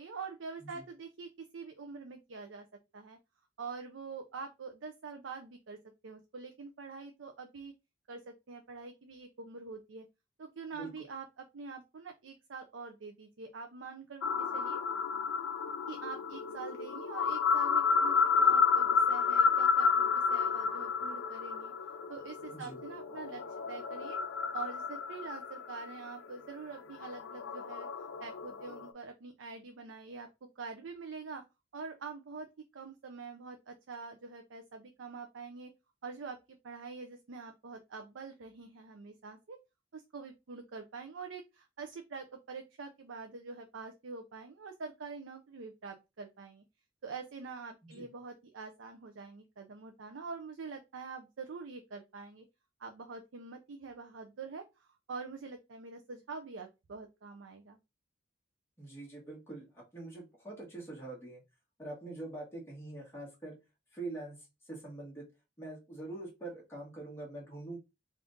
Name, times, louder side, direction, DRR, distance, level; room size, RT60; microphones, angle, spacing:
voice 1, 0.0-2.6 2.9-3.2 3.6-5.8 6.0-7.7 8.1-10.1 10.4-14.8 15.9-21.7 22.1-23.4 23.7-24.2 24.5-27.9 28.2-30.3 30.6-31.4 31.7-32.5 32.7-35.7 36.0-39.6 39.9-46.6 47.0-52.4 52.8-57.8, right 4 dB, 75° right, 5 dB, 0.5 m, -45 dB
voice 2, 10.7-11.0 22.5-22.8 47.9-48.1 58.8-61.4 61.8-63.6 63.9-65.2 65.6-67.8, right 2 dB, 10° left, -3 dB, 1.5 m, -44 dB
sound 1, 14.2-28.9, left 6 dB, 85° left, 0.5 m, -31 dB
3.5 x 2.5 x 3.8 m, 0.25 s
head